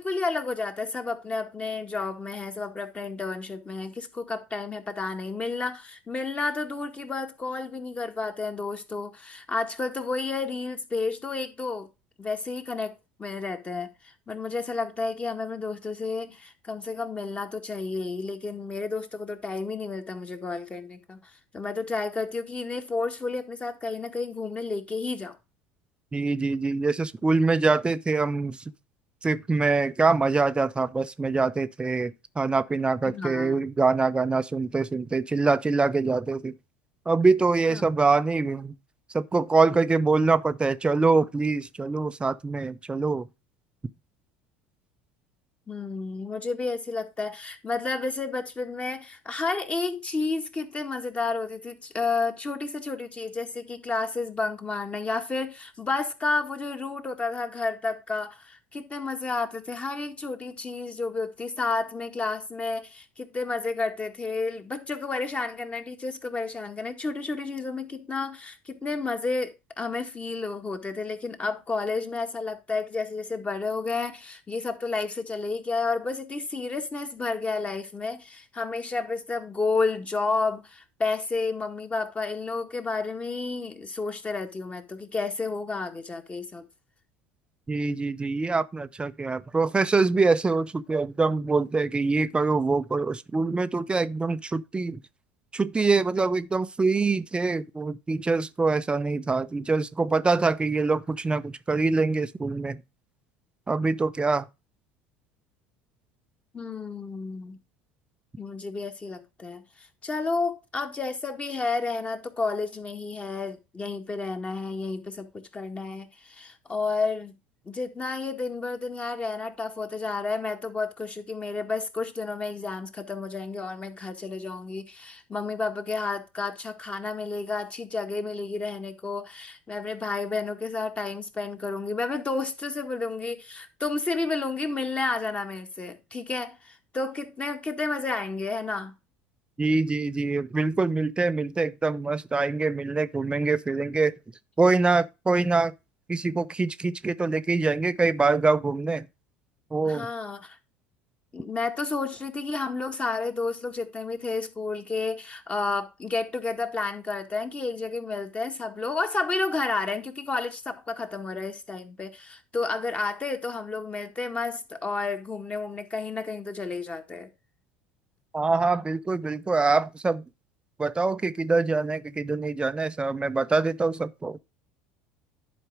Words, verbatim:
बिल्कुल ही अलग हो जाता है। सब अपने अपने जॉब में है, सब अपने अपने इंटर्नशिप में है, किसको कब टाइम है पता नहीं। मिलना मिलना तो दूर की बात, कॉल भी नहीं कर पाते हैं दोस्तों। आजकल तो वही है, रील्स भेज दो एक तो वैसे ही कनेक्ट में रहते हैं। बट मुझे ऐसा लगता है कि हमें अपने दोस्तों से कम से कम मिलना तो चाहिए ही, लेकिन मेरे दोस्तों को तो टाइम ही नहीं मिलता मुझे कॉल करने का। तो मैं तो ट्राई करती हूँ कि इन्हें फोर्सफुली अपने साथ कहीं ना कहीं घूमने लेके ही जाऊं। जी जी जी, जैसे स्कूल में जाते थे हम, ट्रिप में क्या मजा आता था। बस में जाते थे, खाना पीना करके, हाँ गाना गाना सुनते सुनते चिल्ला चिल्ला के जाते थे। अभी तो ये हाँ। सब रहा नहीं। सबको कॉल करके बोलना पड़ता है, चलो प्लीज चलो साथ में चलो। हम्म, मुझे भी ऐसी लगता है। मतलब जैसे बचपन में हर एक चीज कितने मजेदार होती थी। अ, छोटी से छोटी चीज जैसे कि क्लासेस बंक मारना, या फिर बस का वो जो रूट होता था घर तक का, कितने मजे आते थे। हर एक छोटी चीज जो भी होती थी साथ में क्लास में, कितने मजे करते थे। बच्चों को परेशान करना, टीचर्स को परेशान करना, छोटी छोटी चीजों में कितना कितने मजे हमें फील होते थे। लेकिन अब कॉलेज में ऐसा लगता है कि जैसे जैसे बड़े हो गए हैं, ये सब तो लाइफ से चले ही गया है, और बस इतनी सीरियसनेस भर गया है लाइफ में। हमेशा बस सब गोल, जॉब, पैसे, मम्मी पापा, इन लोगों के बारे में ही सोचते रहती हूँ मैं तो, कि कैसे होगा आगे जाके ये सब। जी जी जी, ये आपने अच्छा किया। प्रोफेसर्स भी ऐसे हो चुके हैं, एकदम बोलते हैं कि ये करो वो करो। स्कूल में तो क्या एकदम छुट्टी छुट्टी है, मतलब एकदम फ्री थे। वो टीचर्स को ऐसा नहीं था, टीचर्स को पता था कि ये लोग कुछ ना कुछ कर ही लेंगे स्कूल में। अभी तो क्या। हम्म, मुझे भी ऐसे ही लगता है। चलो, अब जैसा भी है, रहना तो कॉलेज में ही है, यहीं पे रहना है, यहीं पे सब कुछ करना है। और जितना ये दिन भर दिन यार रहना टफ होते जा रहा है, मैं तो बहुत खुश हूँ कि मेरे बस कुछ दिनों में एग्जाम्स खत्म हो जाएंगे और मैं घर चले जाऊंगी। मम्मी पापा के हाथ का अच्छा खाना मिलेगा, अच्छी जगह मिलेगी रहने को। मैं अपने भाई बहनों के साथ टाइम स्पेंड करूंगी, मैं अपने दोस्तों से मिलूंगी, तुमसे भी मिलूंगी, मिलने आ जाना मेरे से, ठीक है? तो कितने कितने मजे आएंगे, है ना? जी जी जी, बिल्कुल। मिलते मिलते एकदम मस्त आएंगे मिलने, घूमेंगे फिरेंगे। कोई ना कोई ना किसी को खींच खींच के तो लेके ही जाएंगे कहीं बाहर गाँव घूमने। वो हाँ, मैं तो सोच रही थी कि हम लोग सारे दोस्त लोग जितने भी थे स्कूल के, गेट टुगेदर प्लान करते हैं कि एक जगह मिलते हैं सब लोग, और सभी लोग घर आ रहे हैं क्योंकि कॉलेज सबका खत्म हो रहा है इस टाइम पे। तो अगर आते तो हम लोग मिलते मस्त, और घूमने वूमने कहीं ना कहीं तो चले ही जाते हैं। हाँ हाँ, बिल्कुल बिल्कुल। आप सब बताओ कि किधर जाना है कि किधर नहीं जाना है, सब मैं बता देता हूँ सबको।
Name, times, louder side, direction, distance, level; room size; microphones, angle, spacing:
voice 1, 0.0-11.9 12.2-25.4 33.0-33.6 37.7-37.8 45.7-86.7 106.5-107.6 108.4-117.3 117.7-139.0 149.9-150.6 151.3-167.3, left 3 dB, 25° left, 1.9 m, -31 dB
voice 2, 26.1-28.6 29.2-36.5 37.1-38.7 39.1-43.3 87.7-95.0 95.5-102.8 103.7-104.5 139.6-144.1 144.6-145.7 146.1-149.1 149.7-150.1 168.3-170.2 170.8-174.4, right 3 dB, 20° right, 0.7 m, -24 dB
11.0 x 5.1 x 4.7 m
hypercardioid pair, 80°, 6 cm